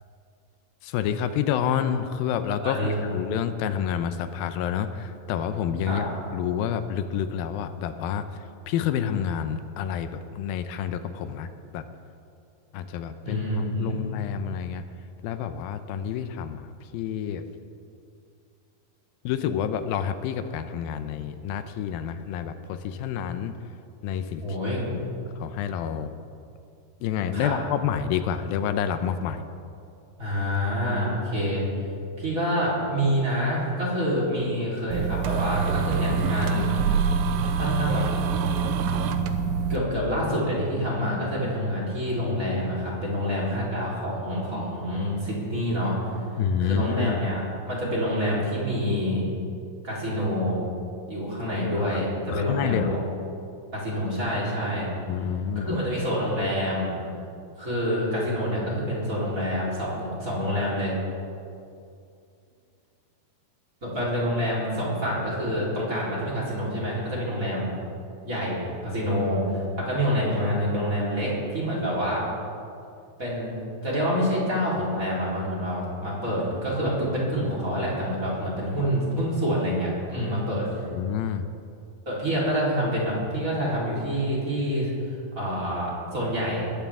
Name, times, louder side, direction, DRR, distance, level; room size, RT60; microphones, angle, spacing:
voice 1, 0.8-6.1 6.3-11.8 12.7-14.9 15.2-17.5 19.2-23.6 24.0-24.6 25.4-26.2 27.0-29.4 46.4-47.1 51.8-52.0 52.3-53.0 55.1-55.7 80.9-81.5, left 8 dB, 85° left, 10 dB, 2.5 m, -29 dB
voice 2, 2.6-3.1 5.9-6.1 13.2-14.0 24.4-24.8 27.3-27.5 30.2-31.6 32.2-36.7 37.6-38.1 39.7-46.0 46.6-49.2 49.8-50.6 51.1-53.0 53.7-54.9 55.6-56.9 57.6-61.0 63.8-67.7 68.2-72.2 73.2-73.5 73.8-80.8 82.1-84.9 85.4-86.6, equal, 20° right, -6 dB, 4.0 m, -27 dB
sound 1, 34.9-39.8, right 5 dB, 80° right, 2.4 m, -25 dB
20.5 x 15.0 x 3.6 m, 2.5 s
omnidirectional pair, 4.1 m